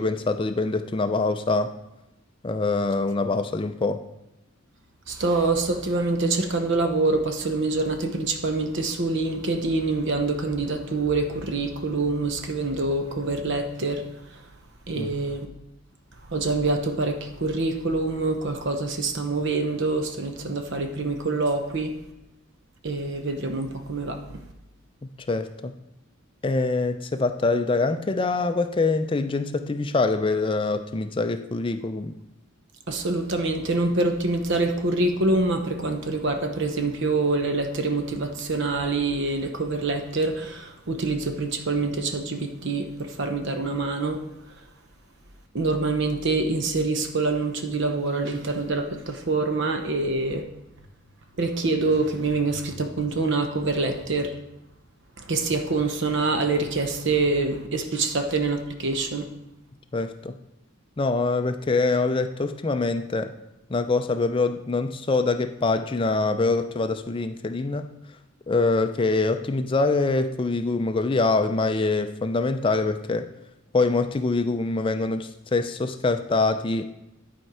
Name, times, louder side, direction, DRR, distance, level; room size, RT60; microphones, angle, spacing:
voice 1, 0.0-1.7 2.4-4.0 15.0-15.1 25.0-25.7 26.4-32.2 59.9-60.4 61.0-63.3 63.7-67.9 68.5-73.3 73.7-76.8, left 3 dB, 25° left, 8 dB, 0.4 m, -24 dB
voice 2, 5.1-14.0 14.9-15.5 16.3-22.0 22.8-24.2 32.9-44.2 45.5-50.4 51.4-54.4 55.2-59.3, right 3 dB, 55° right, 6 dB, 0.8 m, -25 dB
10.5 x 4.4 x 4.8 m, 0.90 s
head